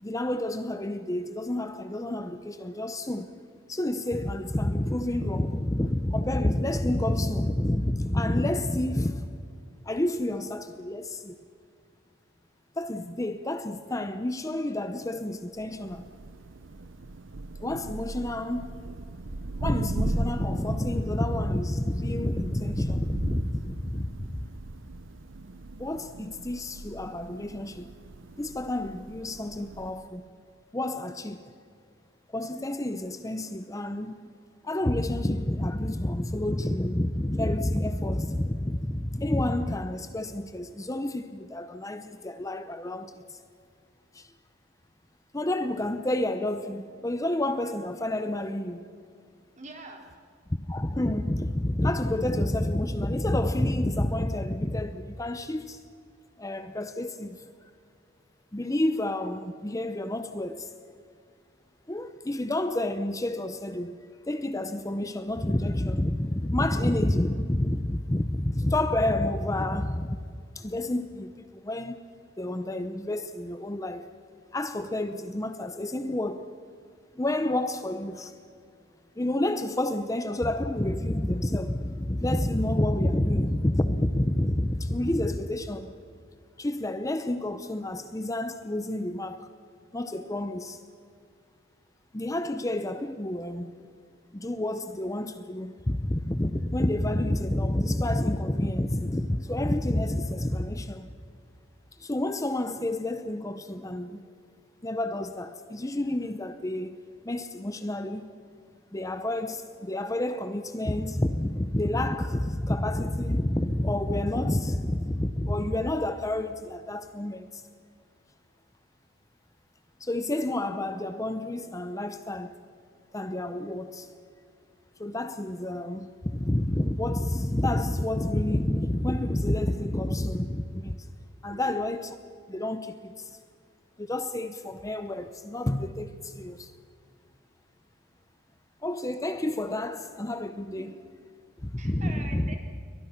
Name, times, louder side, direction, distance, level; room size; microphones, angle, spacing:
voice 1, 0.0-3.3 3.7-9.3 9.8-11.4 12.8-16.1 17.6-18.8 19.6-24.4 25.8-27.9 28.4-30.3 30.7-31.5 32.3-34.2 34.6-43.4 44.1-44.3 45.3-48.9 50.5-55.8 56.4-57.4 58.5-60.7 61.9-70.2 70.5-72.1 72.4-74.1 74.5-76.5 77.2-78.4 79.2-85.9 86.6-89.5 89.9-90.8 92.1-93.9 94.3-101.1 102.0-104.3 104.8-108.3 108.9-117.6 120.0-122.6 123.1-124.1 125.0-131.1 131.4-132.1 132.5-133.4 134.0-136.7 138.8-141.0 141.6-142.5, left 1 dB, 15° left, 0.7 m, -29 dB
Thunder, 15.6-30.2, right 2 dB, 80° right, 0.7 m, -38 dB
voice 2, 49.6-50.1 131.5-131.8 141.8-142.6, right 2 dB, 40° right, 3.6 m, -43 dB
29.5 x 23.0 x 5.9 m
head